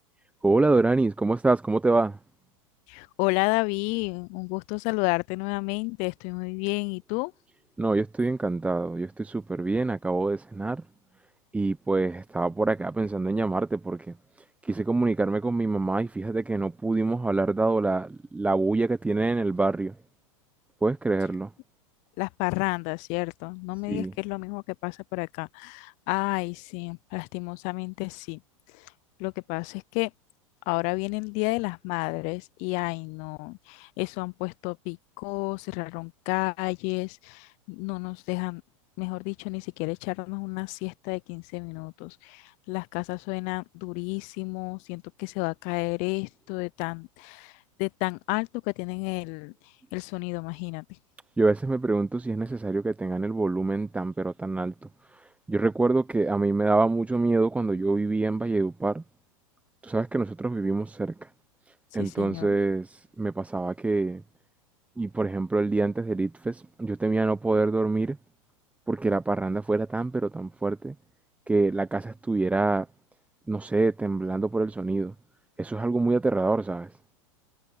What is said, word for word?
Hola Doranis, ¿cómo estás? ¿Cómo te va? Hola David, un gusto saludarte nuevamente, estoy muy bien. ¿Y tú? No, yo estoy encantado, yo estoy súper bien, acabo de cenar y pues estaba por acá pensando en llamarte porque quise comunicarme con mi mamá y fíjate que no pudimos hablar dado la, la bulla que tienen en el barrio. ¿Puedes creerlo? Las parrandas, ¿cierto? No me digas Sí. que es lo mismo que pasa por acá. Ay, sí, lastimosamente sí. Lo que pasa es que ahora viene el Día de las Madres y ay no, eso han puesto picó, cerraron calles, no nos dejan, mejor dicho, ni siquiera echarnos una siesta de quince minutos. Las casas suenan durísimo, siento que se va a caer esto de tan, de tan alto que tienen el, el sonido, imagínate. Yo a veces me pregunto si es necesario que tengan el volumen tan pero tan alto. Yo recuerdo que a mí me daba mucho miedo cuando yo vivía en Valledupar. Tú sabes que nosotros vivimos cerca. Sí, señor. Entonces me pasaba que, y por ejemplo el día antes del ITFES, yo temía no poder dormir porque la parranda fuera tan pero tan fuerte que la casa estuviera, no sé, temblando por el sonido. Eso es algo muy aterrador, ¿sabes?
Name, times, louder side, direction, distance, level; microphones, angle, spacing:
voice 1, 0.4-2.2 7.8-10.8 11.5-14.2 14.6-19.9 20.8-21.5 23.9-24.1 51.4-59.0 59.8-61.3 61.9-64.2 65.0-68.2 68.9-70.9 71.5-72.9 73.5-75.1 75.6-76.9, right 3 dB, 10° right, 0.8 m, -26 dB
voice 2, 2.9-7.3 22.2-28.4 28.7-28.9 29.2-30.1 30.7-38.6 39.0-49.5 49.9-50.8 62.0-62.5, left 30 dB, 45° left, 0.5 m, -31 dB
hypercardioid pair, 115°, 17 cm